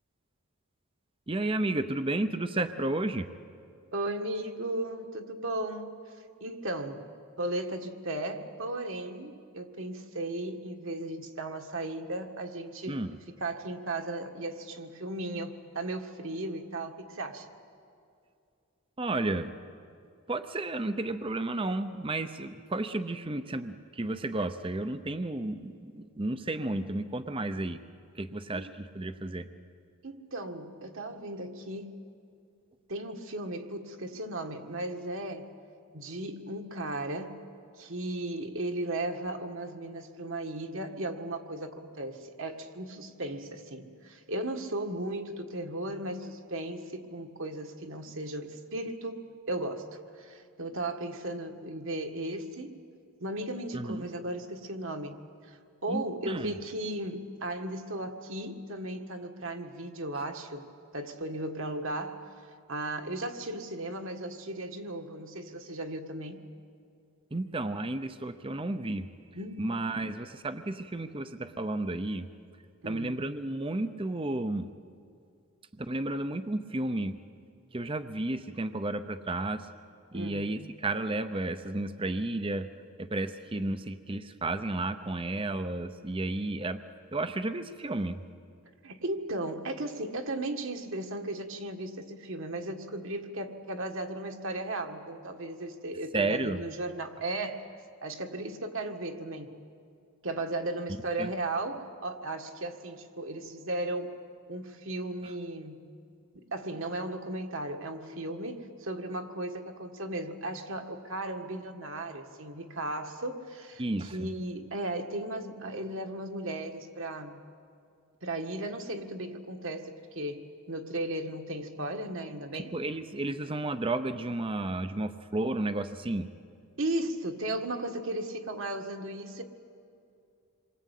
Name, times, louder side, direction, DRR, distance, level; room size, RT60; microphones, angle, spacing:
voice 1, 1.3-3.3 12.9-13.2 19.0-19.5 20.3-27.8 28.2-29.5 53.7-54.1 55.9-56.5 67.3-69.1 69.6-72.3 72.8-74.7 75.8-77.2 77.7-79.7 80.1-82.7 83.0-86.8 87.1-88.2 96.1-96.6 101.2-101.3 105.2-105.3 113.8-114.3 122.5-126.3, right 2 dB, 25° right, 10 dB, 0.7 m, -32 dB
voice 2, 3.9-5.9 6.4-7.0 7.4-13.0 13.3-17.5 28.5-28.6 30.0-31.9 32.9-35.5 35.9-37.4 37.8-52.8 53.2-55.2 55.5-60.7 60.9-66.4 69.4-69.7 72.8-73.1 80.1-80.5 88.8-97.7 98.0-99.5 100.2-104.2 104.5-105.8 106.3-117.4 118.2-122.8 126.8-129.4, right 1 dB, 60° right, 4 dB, 1.8 m, -36 dB
27.5 x 23.0 x 8.4 m, 2.4 s
head